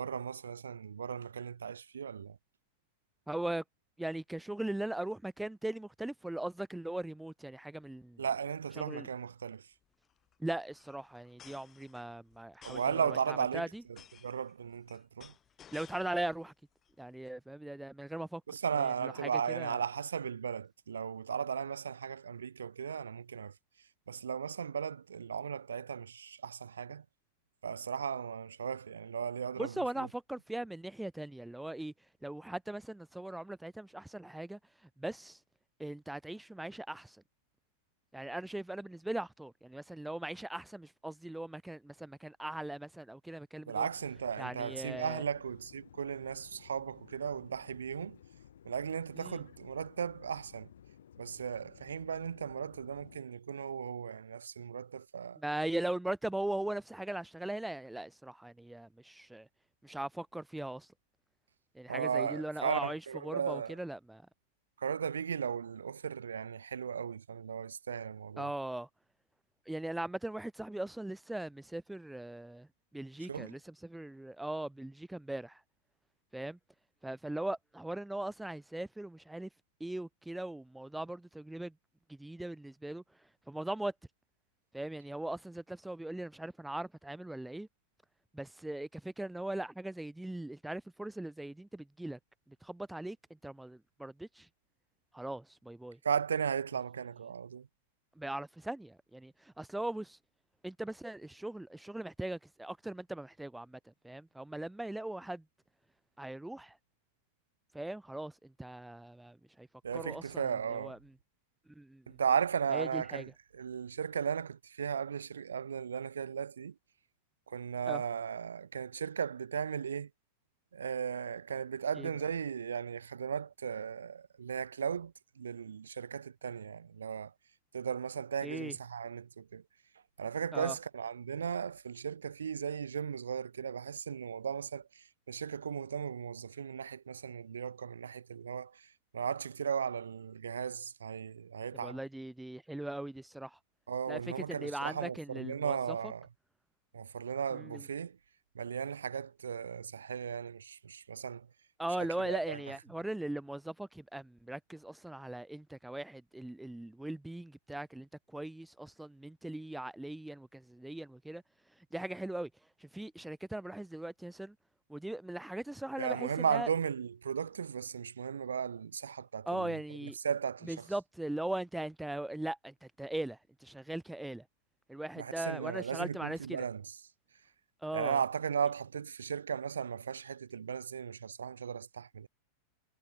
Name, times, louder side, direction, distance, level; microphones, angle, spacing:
voice 1, 0.0-2.4 8.2-9.7 12.6-13.6 13.9-15.3 18.5-23.5 24.1-27.0 27.6-29.7 43.7-48.2 48.6-50.7 51.2-55.4 61.9-63.7 64.8-68.5 73.3-73.5 96.0-97.7 109.8-111.0 112.1-116.7 117.5-120.1 120.7-127.3 127.7-129.6 130.2-142.0 143.9-146.3 146.9-148.2 148.5-151.5 152.0-152.6 166.0-169.8 170.2-170.9 175.2-176.9 177.9-182.3, right 7 dB, 70° right, 0.6 m, -36 dB
voice 2, 3.3-3.6 4.0-8.2 8.8-9.1 10.4-13.8 15.7-16.5 17.0-18.4 18.7-19.8 29.6-31.9 32.2-34.6 35.0-35.4 35.8-37.2 38.1-43.9 44.4-45.2 49.2-49.4 55.4-59.5 59.8-60.9 61.7-64.2 68.4-68.9 69.7-72.7 72.9-75.6 76.3-76.6 77.0-79.5 79.8-81.7 82.1-83.0 83.5-83.9 84.7-87.7 88.3-92.2 92.5-94.5 95.1-96.0 98.2-100.2 100.6-105.4 106.2-106.8 107.7-109.7 109.9-111.0 111.7-112.2 112.7-113.2 117.9-118.0 121.9-122.1 128.4-128.8 130.5-130.7 141.8-143.6 144.1-146.0 147.5-147.9 151.8-161.4 161.9-162.5 162.8-164.6 164.9-166.7 169.5-170.2 170.6-174.5 174.9-176.7 177.8-178.2, right 1 dB, 5° right, 0.6 m, -39 dB
sound 1, 7.8-8.0 8.3-8.4 8.6-8.9 9.8-16.4 16.8-17.3, left 9 dB, 25° left, 2.3 m, -58 dB
sound 2, 43.9-53.2, left 9 dB, 65° left, 2.6 m, -57 dB
figure-of-eight pair, 90°, 0 cm